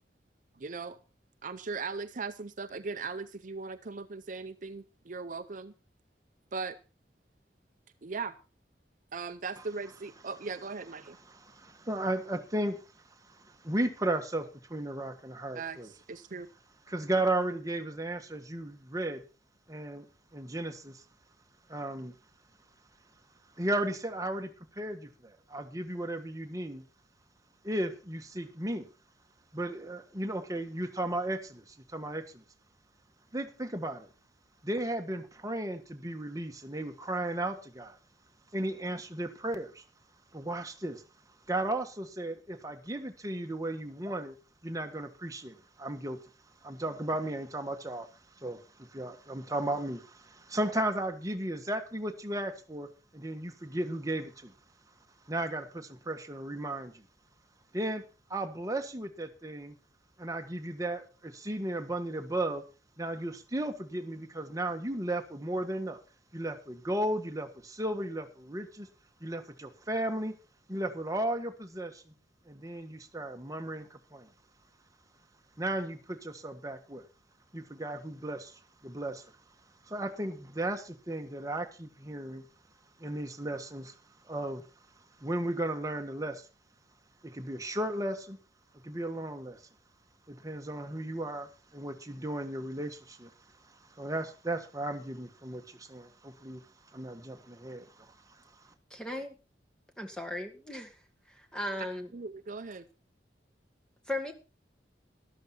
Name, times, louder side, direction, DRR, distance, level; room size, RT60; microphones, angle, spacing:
voice 1, 0.6-1.0 1.4-5.7 6.5-6.8 8.0-8.3 9.1-11.2 15.5-16.5 101.8-101.9 102.1-102.9, right 4 dB, 45° right, 11 dB, 0.6 m, -38 dB
voice 2, 11.3-12.8 13.4-15.9 16.9-19.2 19.7-20.1 20.3-21.0 21.7-22.1 23.6-26.8 27.6-28.9 29.5-32.4 33.3-34.1 34.6-38.0 38.5-39.8 40.3-41.0 41.5-44.3 44.6-46.2 46.6-48.1 48.4-54.5 55.3-57.0 57.7-58.0 58.3-59.7 60.2-62.6 63.0-66.0 66.3-68.9 69.2-70.3 70.7-72.1 72.5-74.3 75.6-77.0 77.5-79.2 79.9-82.4 83.0-83.9 84.3-84.7 85.2-86.5 87.2-88.4 88.8-89.6 90.3-93.3 93.9-96.6 96.9-98.4, right 1 dB, 20° right, 6 dB, 1.5 m, -35 dB
voice 3, 98.9-99.4 100.0-100.9 101.5-102.1 104.1-104.3, left 1 dB, 5° left, 3 dB, 2.0 m, -36 dB
13.0 x 12.5 x 4.3 m, 0.32 s
head